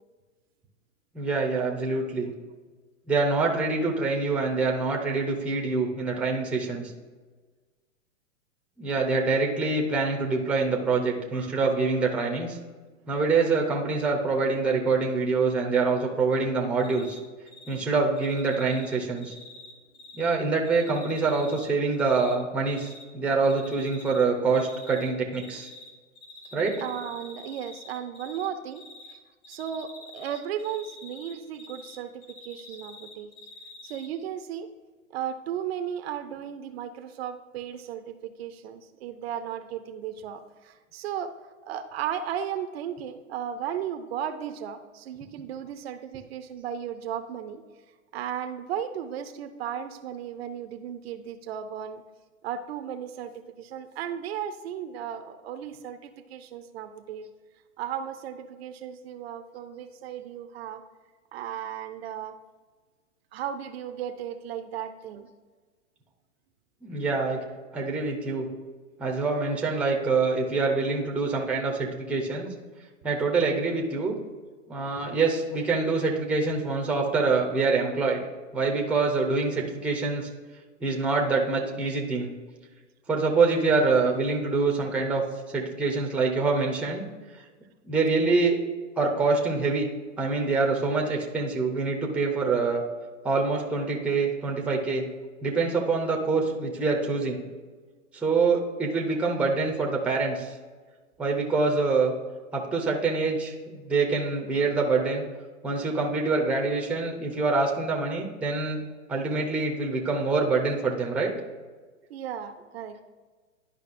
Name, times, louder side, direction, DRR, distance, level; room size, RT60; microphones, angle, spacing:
voice 1, 1.1-2.3 3.1-6.9 8.8-12.6 13.1-17.2 17.7-19.3 20.1-25.7 26.5-26.8 66.8-67.4 67.7-68.5 69.0-72.5 73.0-74.1 74.7-78.2 78.5-80.3 80.8-82.3 83.1-85.2 85.5-87.0 87.8-88.6 89.0-89.9 90.2-92.8 93.2-95.0 95.4-97.4 98.1-100.5 101.2-102.1 102.5-105.2 105.6-108.8 109.1-111.3, right 4 dB, 5° right, 0 dB, 0.6 m, -25 dB
Cricket, 16.8-17.2 17.5-17.8 18.2-20.4 20.7-22.3 22.7-23.0 23.4-24.2 24.5-25.9 26.2-28.5 28.7-29.1 29.4-32.0 32.2-34.1, left 3 dB, 40° left, 1.5 m, -46 dB
voice 2, 26.8-28.8 29.1-29.2 29.5-33.3 33.8-34.7 35.1-41.3 41.7-47.6 48.1-52.0 52.4-57.3 57.8-60.8 61.3-62.3 63.3-65.3 75.1-75.2 112.1-113.0, right 9 dB, 50° right, 9 dB, 0.6 m, -35 dB
11.0 x 5.1 x 2.5 m, 1.4 s
hypercardioid pair, 130°, 40 cm